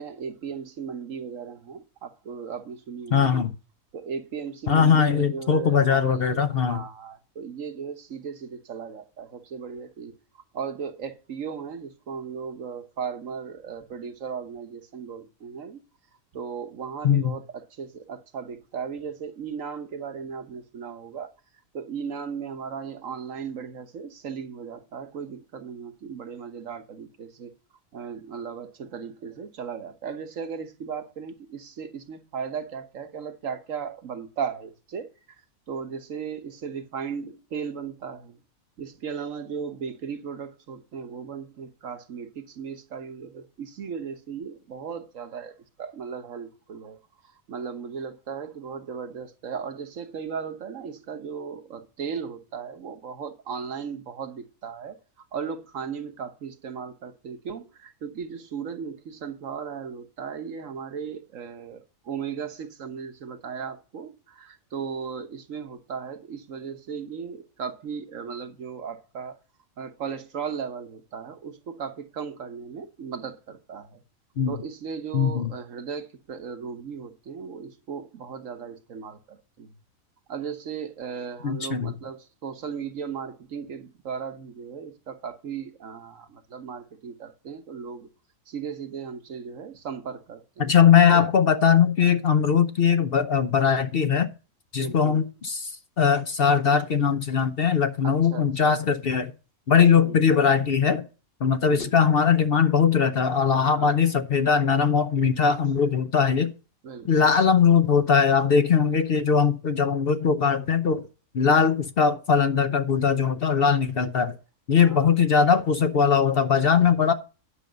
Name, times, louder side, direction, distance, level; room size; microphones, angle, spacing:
voice 1, 0.0-3.4 3.9-6.4 6.6-10.1 10.5-15.8 16.3-21.3 21.7-27.5 27.9-35.1 35.7-38.4 38.8-55.0 55.3-69.4 69.8-74.0 74.5-79.7 80.3-88.1 88.5-91.3 94.8-95.2 98.0-98.8 100.0-100.4 101.7-102.1 103.8-104.0 106.8-107.3 113.9-114.1 114.8-115.1 116.7-117.0, right 6 dB, 70° right, 1.4 m, -36 dB
voice 2, 3.1-3.5 4.7-6.8 17.0-17.3 74.4-74.5 75.1-75.5 81.4-81.9 90.6-94.3 94.7-99.3 99.7-101.0 101.4-106.5 107.1-111.1 111.3-114.3 114.7-117.1, left 6 dB, 50° left, 0.8 m, -20 dB
10.0 x 6.8 x 5.1 m
omnidirectional pair, 1.5 m